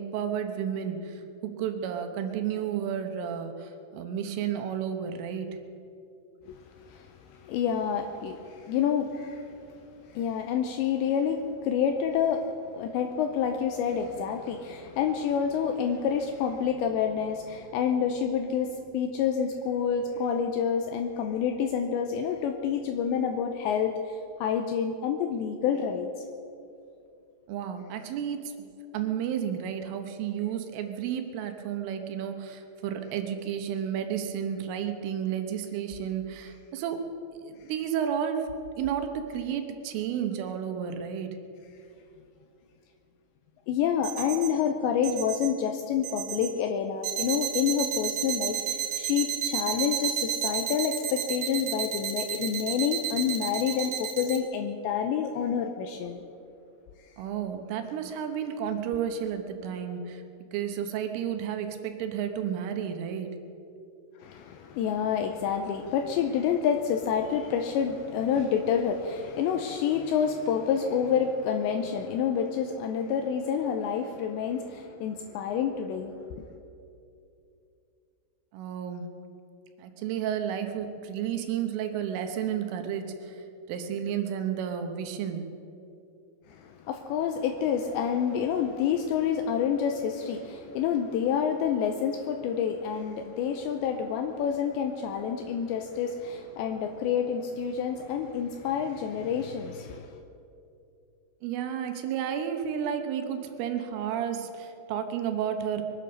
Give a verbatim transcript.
empowered women who could uh, continue her uh, uh, mission all over, right? Yeah, y- you know, yeah, and she really created a a network, like you said, exactly. And she also encouraged public awareness, and she would give speeches in schools, colleges, and community centers, you know, to teach women about health, hygiene, and the legal rights. Wow, actually, it's amazing, right? How she used every platform, like, you know, for education, medicine, writing, legislation. So, these are all in order to create change all over, right? Yeah, and her courage wasn't just in public arenas. You know, in her personal life, she challenged the societal expectations by rema- remaining unmarried and focusing entirely on her mission. Oh, that must have been controversial at the time because society would have expected her to marry, right? Yeah, exactly. But she didn't let societal pressure, you know, deter her. You know, she chose purpose over convention. You know, which is another reason her life remains inspiring today. Oh, actually, her life really seems like a lesson in courage, resilience, and the vision. Of course, it is. And you know, these stories aren't just history, you know, they are the lessons for today, and they show that one person can challenge injustice and create institutions and inspire generations. Yeah, actually, I feel like we could spend hours talking about her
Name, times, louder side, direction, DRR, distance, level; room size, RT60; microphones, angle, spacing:
voice 1, 0.0-5.5 27.5-28.7 28.9-37.1 37.4-38.5 38.8-41.4 57.2-60.2 60.5-63.4 78.5-79.1 79.8-85.4 101.4-105.8, right 8 dB, 80° right, 6 dB, 3.5 m, -32 dB
voice 2, 6.8-9.5 10.1-12.5 12.7-26.1 43.7-56.2 64.2-76.5 86.5-100.2, left 7 dB, 85° left, 5 dB, 2.6 m, -28 dB
sound 1, 44.0-44.5 45.0-45.5 46.0-46.5 47.0-54.4, right 11 dB, 60° right, 2.3 m, -31 dB
23.0 x 9.1 x 6.4 m, 2.6 s
omnidirectional pair, 5.8 m